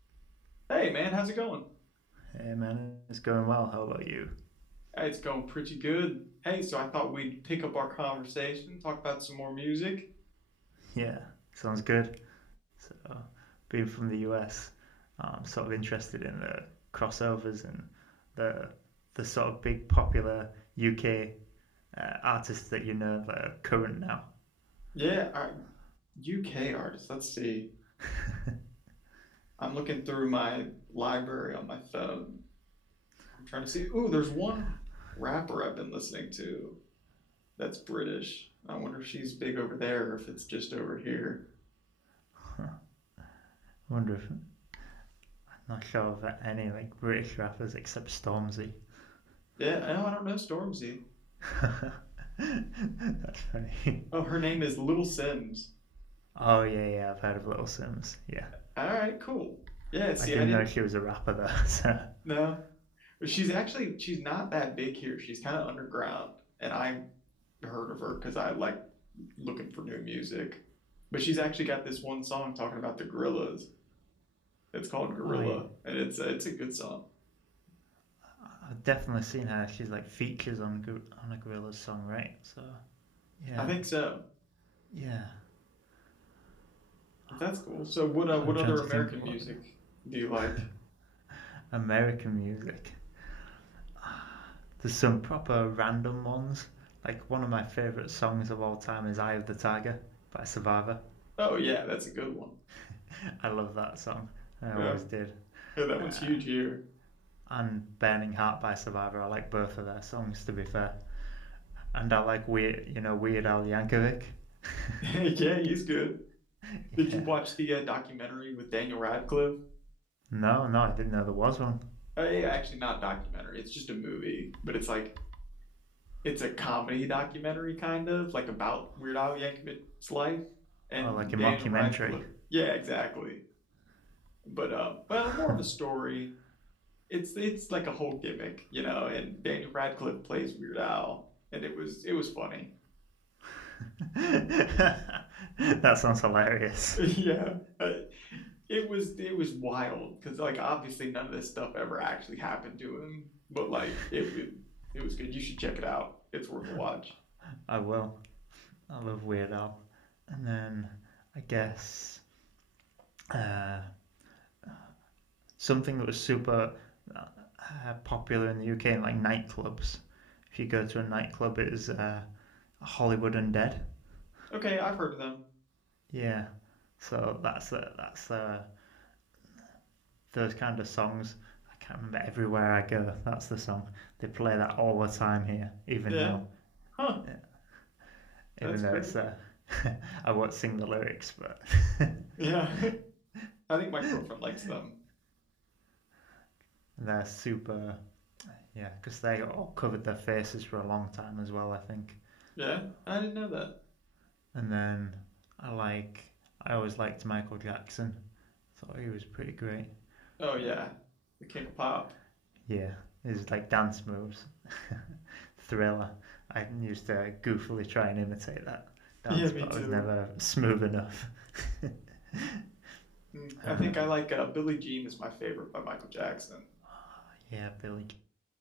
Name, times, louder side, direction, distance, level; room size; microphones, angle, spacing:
voice 1, 0.7-1.6 4.9-6.2 6.4-10.0 24.9-25.6 26.2-27.6 29.6-32.4 33.5-34.7 35.2-36.7 37.6-41.4 49.6-51.0 54.1-55.7 58.8-59.5 59.9-60.6 62.3-62.6 63.0-66.3 66.6-67.0 67.6-68.7 69.4-70.5 71.1-73.6 74.7-77.0 83.6-84.2 87.4-89.5 90.0-90.5 101.4-102.5 104.7-105.0 105.8-106.8 115.0-116.1 117.0-119.5 122.2-125.1 126.2-129.7 130.0-130.4 130.9-132.2 132.5-133.4 134.4-136.3 137.1-141.2 141.5-142.7 147.0-148.4 148.7-154.5 154.9-156.0 156.3-157.1 174.5-175.4 186.1-186.4 187.0-187.2 188.6-189.1 192.4-192.9 193.7-194.9 202.6-203.7 210.4-210.9 211.5-212.0 219.3-220.0 223.3-226.6, left 1 dB, 5° left, 0.7 m, -34 dB
voice 2, 2.3-4.3 10.8-12.4 13.0-13.3 13.7-14.9 15.2-16.6 16.9-17.8 18.4-18.7 19.2-20.5 20.8-21.3 22.0-24.3 28.0-28.5 29.1-29.3 33.2-33.4 35.0-35.2 42.4-42.8 43.2-43.4 43.9-44.4 44.8-45.0 45.5-49.1 51.4-54.0 56.4-58.5 60.2-62.1 75.2-75.6 78.2-82.8 83.4-83.7 84.9-85.4 87.3-87.5 88.4-89.6 90.4-90.6 91.3-100.0 100.3-101.0 102.7-104.3 104.6-105.3 105.5-106.2 107.5-114.3 114.6-115.0 116.6-116.8 117.1-117.2 120.3-121.8 131.0-132.2 135.1-135.5 143.4-147.0 148.3-148.5 153.8-154.4 156.6-156.8 157.4-158.1 158.5-159.8 160.3-160.9 161.3-162.2 163.3-163.9 164.3-164.4 164.6-164.9 165.6-166.9 167.1-172.3 172.8-173.9 174.4-174.5 176.1-176.5 177.0-179.1 179.5-179.7 180.3-181.5 181.8-186.4 187.3-187.4 187.7-188.3 188.6-192.2 192.7-192.9 193.3-193.5 194.0-194.2 194.5-194.8 196.3-196.4 197.0-198.0 198.4-202.0 204.5-205.2 205.6-206.3 206.7-208.1 208.8-209.8 210.2-210.3 211.5-211.7 212.7-223.0 223.6-224.0 226.8-228.1, right 5 dB, 70° right, 0.3 m, -33 dB
3.6 x 2.5 x 2.8 m
head